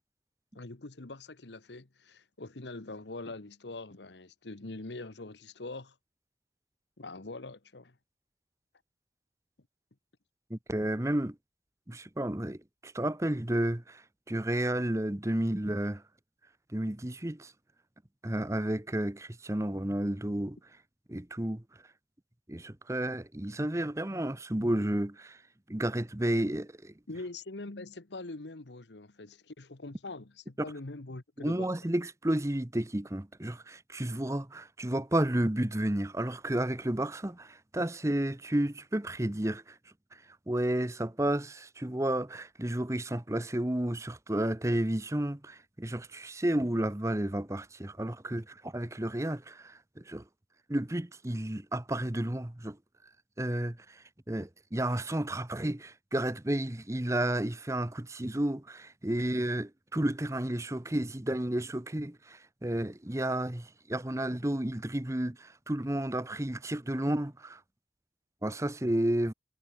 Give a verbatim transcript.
Et du coup, c'est le Barça qui l'a fait. Au final, ben voilà, l'histoire, ben, c'est devenu le meilleur joueur de l'histoire. Ben voilà, tu vois. Donc, euh, même, je sais pas, mais tu te rappelles de, du Real euh, deux mille, euh, deux mille dix-huit euh, avec euh, Cristiano Ronaldo et tout. Et je crois, ils avaient vraiment ce beau jeu. Gareth Bale, euh, Mais c'est même pas, c'est pas le même beau jeu, en fait. C'est ce qu'il faut comprendre. C'est pas genre, le même beau jeu que pour le moi, Barça. c'est l'explosivité qui compte. Genre, tu vois, tu vois pas le but venir. Alors qu'avec le Barça, t'as, c'est, tu, tu peux prédire. Ouais, ça passe, tu vois, les joueurs ils sont placés où sur ta télévision, et genre tu sais où la balle elle va partir. Alors que avec le Real, genre, le but il apparaît de loin. Genre, euh, euh, il y a un centre après, Gareth Bale il a, il fait un coup de ciseau et euh, tout le terrain il est choqué, Zidane il est choqué. Euh, Il y a, il y a Ronaldo, il dribble tout le monde, après il tire de loin. Bon, ça c'est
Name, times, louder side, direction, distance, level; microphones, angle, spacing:
voice 1, 0.5-5.9 7.0-8.0 27.1-31.7, left 2 dB, 75° left, 1.3 m, -43 dB
voice 2, 10.5-11.3 11.9-14.0 14.3-16.0 16.7-17.5 18.2-20.6 21.1-21.6 22.5-25.4 25.7-26.9 31.4-39.6 40.5-50.2 50.7-52.8 53.4-53.8 54.3-67.6 68.4-69.3, right 1 dB, 15° right, 0.9 m, -31 dB
head